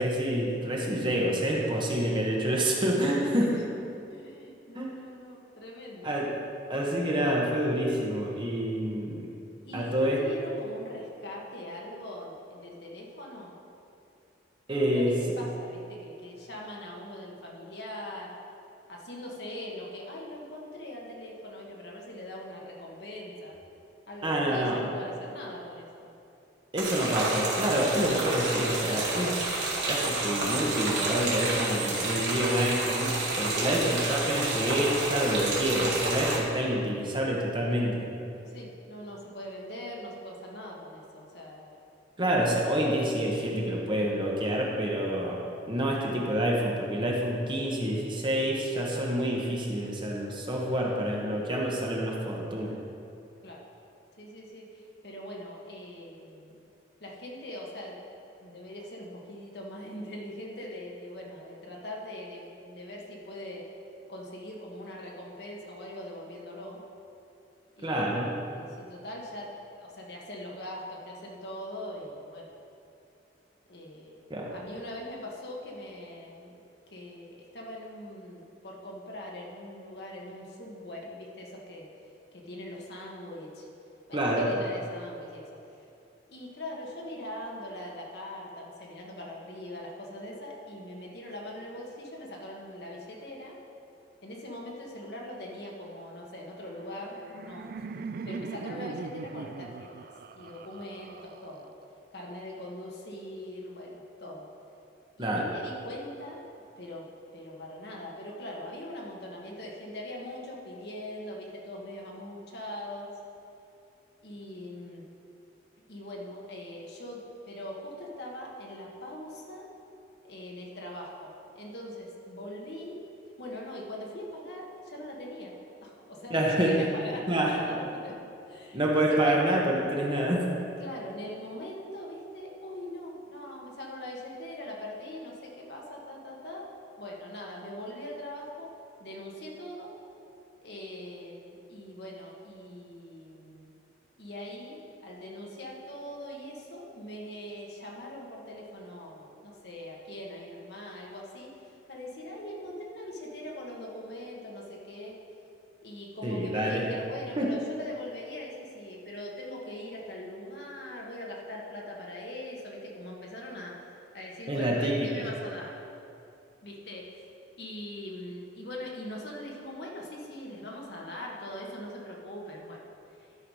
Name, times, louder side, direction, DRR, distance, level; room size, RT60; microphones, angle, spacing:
voice 1, 0.0-3.5 4.7-4.9 6.0-6.4 6.7-9.3 9.7-10.2 14.7-15.2 24.2-24.8 26.7-29.5 29.9-38.1 42.2-45.4 45.7-52.8 67.8-68.3 74.3-74.5 84.1-84.5 105.2-105.5 126.3-126.8 127.3-127.6 128.7-130.5 156.2-156.8 157.4-157.5 164.5-165.3, equal, 25° right, -2 dB, 1.3 m, -27 dB
voice 2, 3.2-3.7 4.1-6.1 9.6-13.5 14.8-18.3 18.9-23.5 24.1-26.1 38.5-41.8 53.4-53.7 54.2-56.6 57.0-58.0 58.4-63.6 64.1-66.8 67.8-68.2 68.5-72.5 73.7-74.2 74.5-76.6 76.9-81.9 82.3-83.7 84.1-85.5 86.3-93.6 94.2-97.7 98.2-101.7 102.1-104.5 105.2-106.4 106.8-113.1 114.2-115.0 115.9-119.7 120.2-123.0 123.4-125.5 125.8-128.2 128.5-128.8 129.2-129.4 130.8-136.7 137.0-138.7 139.0-139.9 140.6-143.7 144.2-155.2 155.8-163.7 164.1-165.8 166.6-167.1 167.6-173.3, left 1 dB, 65° left, -2 dB, 1.5 m, -41 dB
sound 1, 26.8-36.4, right 2 dB, 85° right, 2.5 m, -30 dB
Laughter, 96.8-101.8, right 4 dB, 50° right, 0.3 m, -41 dB
12.0 x 5.9 x 4.9 m, 2.7 s
head